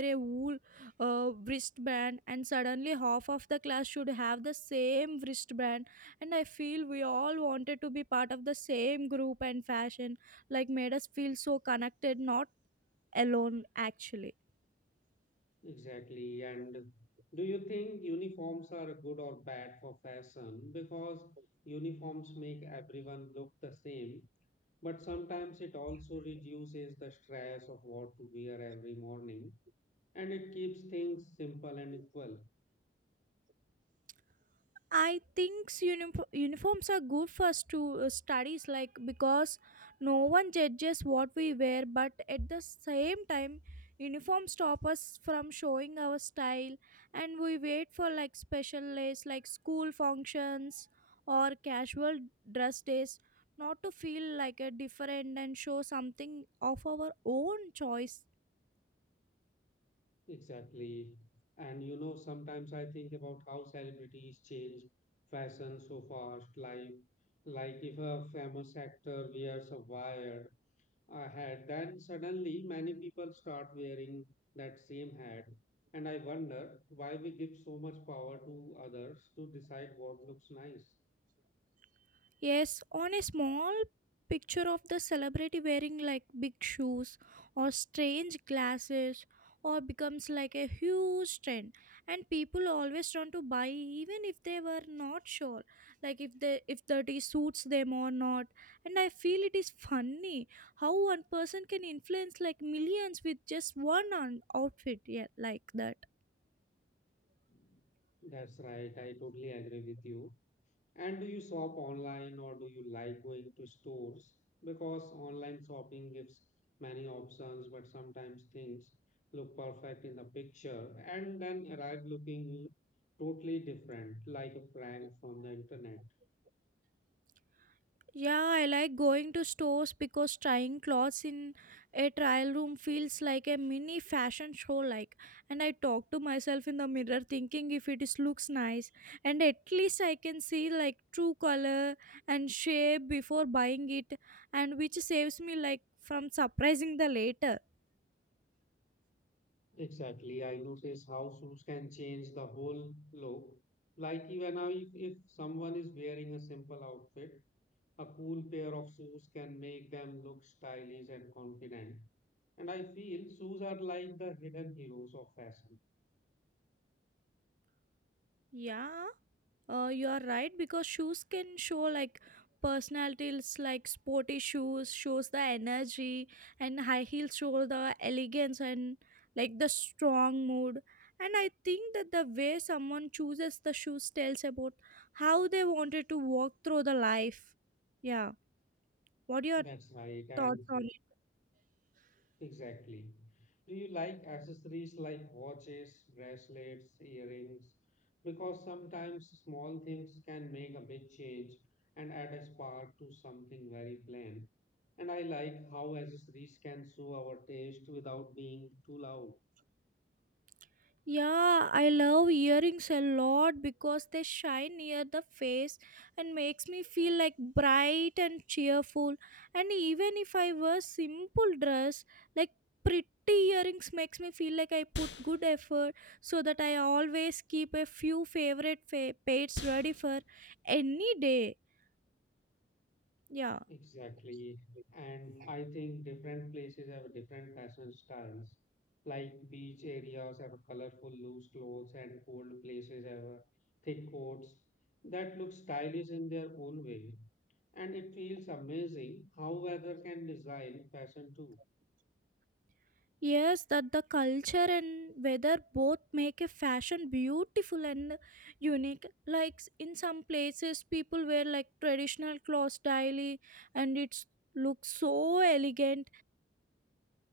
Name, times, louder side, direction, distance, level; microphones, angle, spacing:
voice 1, 0.0-12.5 13.1-14.3 34.9-43.6 44.0-45.0 45.3-46.8 47.1-50.8 51.3-53.1 53.6-58.1 82.4-83.9 84.3-89.2 89.6-95.6 96.0-105.9 128.1-145.8 146.1-147.6 168.5-169.1 169.7-179.0 179.4-180.8 181.2-187.4 188.0-188.3 189.3-189.7 190.4-190.9 211.1-222.0 222.4-222.5 222.8-231.5 233.3-233.6 253.2-264.2 264.6-266.2, right 2 dB, 50° right, 1.9 m, -33 dB
voice 2, 15.6-16.9 17.3-21.4 21.6-24.3 24.8-29.5 30.1-32.4 60.3-61.2 61.6-64.9 65.3-67.1 67.5-70.5 71.1-74.3 74.5-75.6 75.9-80.9 107.6-107.8 108.2-110.4 111.0-114.4 114.6-116.4 116.8-119.0 119.3-122.7 123.2-126.0 149.7-153.6 154.0-157.4 158.0-162.1 162.6-165.8 189.6-190.7 192.4-197.7 198.2-201.6 202.0-204.5 205.0-209.4 233.7-238.5 239.1-243.4 243.8-244.6 245.0-247.3 247.7-251.6, left 1 dB, 45° left, 2.5 m, -44 dB
sound 1, 223.9-233.2, left 2 dB, 85° left, 4.8 m, -50 dB
head